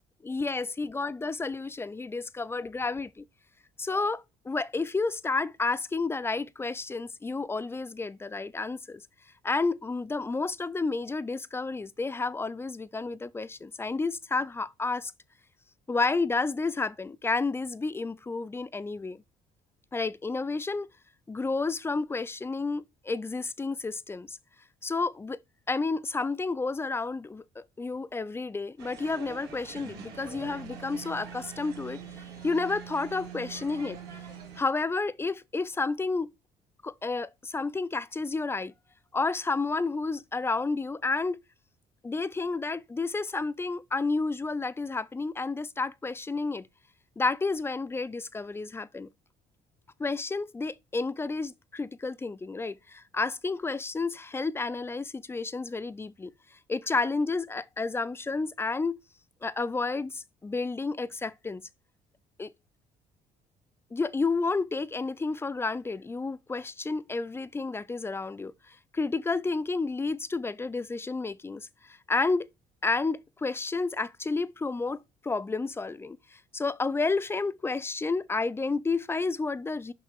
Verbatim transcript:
Yes, he got the solution. He discovered gravity. So, wh- if you start asking the right questions, you always get the right answers. And mm, the most of the major discoveries, they have always begun with a question. Scientists have ha- asked, why does this happen? Can this be improved in any way? Right, innovation grows from questioning existing systems. So w- I mean, something goes around w- you every day, but you have never questioned it because you have become so accustomed to it. You never thought of questioning it. However, if if something co- uh, something catches your eye, or someone who's around you, and they think that this is something unusual that is happening, and they start questioning it, that is when great discoveries happen. Questions, they encourage critical thinking, right? Asking questions help analyze situations very deeply. It challenges uh, assumptions and uh, avoids building acceptance. I- you, you won't take anything for granted. You question everything that is around you. Critical thinking leads to better decision makings, and and questions actually promote problem solving. So a well framed question identifies what the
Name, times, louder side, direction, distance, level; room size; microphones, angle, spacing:
voice 1, 0.2-3.2 3.8-9.0 9.4-15.1 15.9-19.2 19.9-20.9 21.3-24.4 24.8-25.4 25.7-32.0 32.4-34.0 34.6-36.3 36.8-38.7 39.1-41.4 42.0-46.7 47.2-49.1 50.0-56.3 56.7-59.0 59.4-61.6 62.4-62.5 63.9-72.5 72.8-79.9, left 3 dB, 15° left, 0.3 m, -31 dB
sound 1, 28.8-34.6, right 7 dB, 80° right, 2.3 m, -44 dB
6.3 x 5.6 x 3.4 m
cardioid pair, 110°, 17 cm